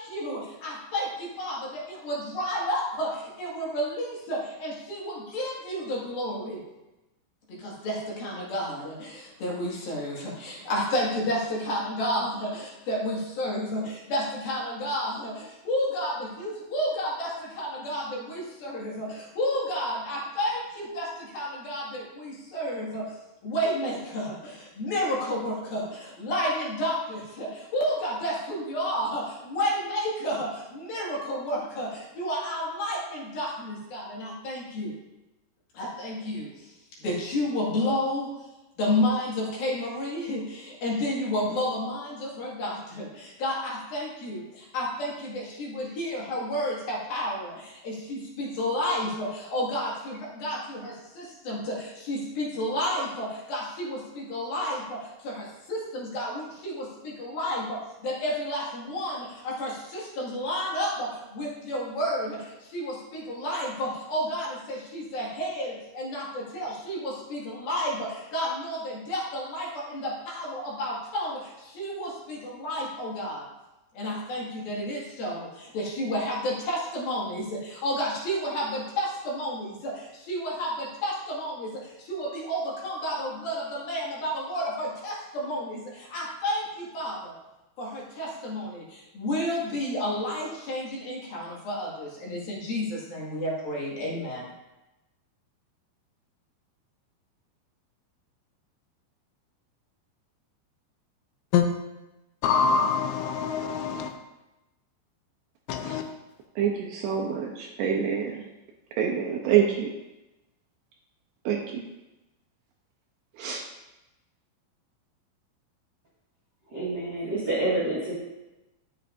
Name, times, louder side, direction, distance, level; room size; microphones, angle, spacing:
voice 1, 0.0-6.6 7.5-23.0 23.4-34.9 35.7-36.7 37.0-38.3 38.8-73.5 73.9-87.3 87.8-94.4, equal, 60° left, 3.4 m, -31 dB
voice 2, 102.4-104.1 105.7-106.1, left 6 dB, 80° left, 3.0 m, -25 dB
voice 3, 106.6-108.4 109.0-109.9 111.5-111.8 113.4-113.6, right 8 dB, 85° right, 2.5 m, -26 dB
voice 4, 116.7-118.1, right 2 dB, 50° right, 1.3 m, -28 dB
12.0 x 8.0 x 2.6 m
omnidirectional pair, 5.4 m